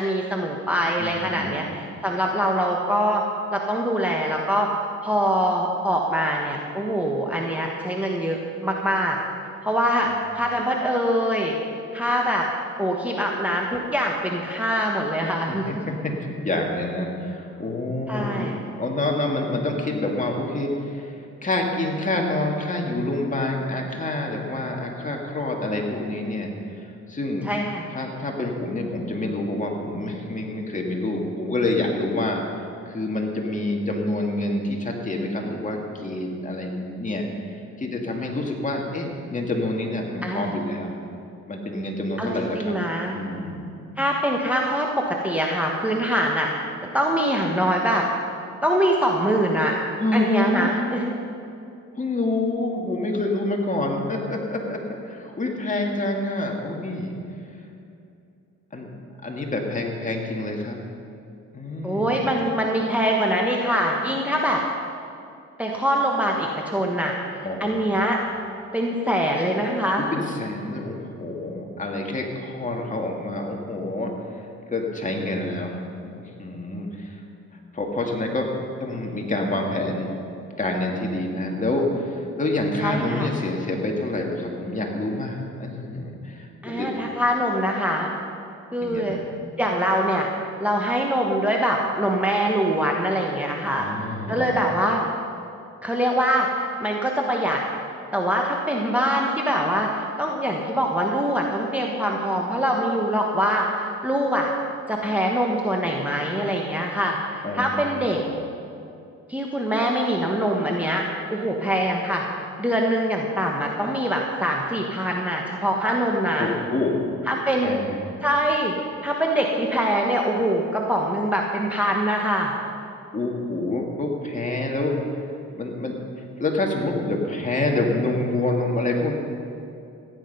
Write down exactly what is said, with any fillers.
มีเสมอไปอะไรขนาดเนี้ยสำหรับเราเราก็เราต้องดูแลแล้วก็พอออกมาเนี่ยโอ้โฮอันเนี้ยใช้เงินเยอะมากๆเพราะว่าค่า Pampers เอยค่าแบบโอ้โฮครีมอาบน้ำทุกอย่างเป็นค่าหมดเลยค่ะ ทุกอย่างเลยนะโอ้ใช่อ๋อเนาะๆมันมันต้องคิดแบบว่าโอเคค่ากินค่านอนค่าอยู่โรงบาลอาค่าแบบว่าอาค่าคลอดอะไรพวกนี้เนี่ยซึ่งใช่ค่ะถ้าถ้าเป็นผมเนี่ยผมจะไม่รู้เพราะว่าผมไม่ไม่ไม่เคยมีลูกผมก็เลยอยากรู้ว่าคือมันจะมีจำนวนเงินที่ชัดเจนไหมครับหรือว่าเกณฑ์อะไรเนี่ยที่จะทำให้รู้สึกว่าเอ๊ะเงินจำนวนนี้เนี่ยมันพร้อมอยู่อาแล้วมันเป็นเงินจำนวนเอาจเท่าไรเหรอครับริงๆนะ อืมถ้าเป็นค่าคลอดปกติอะค่ะพื้นฐานน่ะจะต้องมีอย่างน้อยแบบต้องมีสองหมื่นอะอือันเนี้ยนะ ม เพิ่งรู้ผมไม่เคยรู้มาก่อนอุ๊ยแพงจังอะอุ๊ยอันอันนี้แบบแพงแพงจริงเลยครับอืโอ๊ยมันมมันมีแพงกว่านั้นอีกค่ะยิ่งถ้าแบบไปคลอดโรงบาลเอกชนน่ะอ๋ออันเนี้ยเป็นแสนเลยนะคะอุ๊ยเป็นแสนเลยโอ้โฮอะไรแค่คลอดเขาออกมาโอ้โฮก็ใช้เงินแล้วอื้อฮือเพราะเพราะฉะนั้นก็ต้องมีการวางแผนการเงินที่ดีนะครับแล้วแล้วอย่างค่าใช่ค่ะนมเนี่ยเสียเสียไปเท่าไรเหรอครับผมอยากรู้มากเออปกอาติถ้าค่านมนะคะคือเป็นไงบ้างอย่างเราเนี่ยเราให้นมด้วยแบบนมแม่ล้วนอะไรอย่างเงี้ยค่ะอ๋ก็เลยแบบอว่าเขาเรียกว่ามันก็จะประหยัดแต่ว่าถ้าเป็นบ้านที่แบบว่าต้องอย่างที่บอกว่าลูกอะต้องเตรียมความพร้อมเพราะเราไม่รู้หรอกว่าลูกอะจะแพ้นมตัวไหนไหมอะไรอย่างเงี้ยค่ะอ๋ถ้าเป็นเด็ก อที่คุณแม่ไม่มีน้ำนมอันเนี้ยโอ้โฮแพงค่ะเดือนหนึ่งอย่างต่ำอะต้องมีแบบสามถึงสี่พันน่ะเฉพาะค่านมนะโอ้โฮถ้าเป็นแพงใช่ถ้าเป็นเด็กที่แพ้เนี่ยโอ้โฮกระป๋องหนึ่งแบบเป็นพันน่ะค่ะโอ้โฮก็แพ้แล้วมันมันแล้วถ้าสมมุติแบบแพ้แบบนมวัวนมอะไรพวก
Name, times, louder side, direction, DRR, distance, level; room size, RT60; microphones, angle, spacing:
voice 1, 0.0-3.2 3.5-4.7 5.0-9.2 9.6-11.6 11.9-12.5 12.8-15.7 18.1-18.5 27.4-27.9 40.2-40.5 42.2-43.2 44.0-46.5 46.9-48.1 48.6-49.7 50.1-51.1 61.8-64.6 65.6-68.2 68.7-70.2 82.8-83.3 86.6-88.1 88.7-89.2 89.6-90.3 90.6-93.9 94.3-95.1 95.8-97.6 98.1-104.5 104.9-108.2 109.3-112.2 112.6-116.5 117.3-117.7 118.2-118.7 119.0-122.5, equal, 5° right, -1 dB, 1.3 m, -23 dB
voice 2, 1.0-1.7 15.5-26.5 26.8-27.5 27.9-32.4 32.9-37.3 37.8-41.0 41.5-42.8 43.1-43.7 50.0-50.7 52.0-57.1 58.7-58.9 59.2-60.8 61.5-62.3 67.4-68.0 70.0-75.8 76.1-77.2 77.7-78.5 78.8-80.1 80.6-86.9 88.8-89.3 93.8-94.6 107.4-107.9 108.3-108.4 116.4-117.1 117.5-118.1 123.1-125.0 125.5-126.0 126.4-129.1, left 2 dB, 25° left, 1 dB, 2.2 m, -27 dB
15.0 x 10.0 x 5.5 m, 2.6 s
cardioid pair, 90°, 30 cm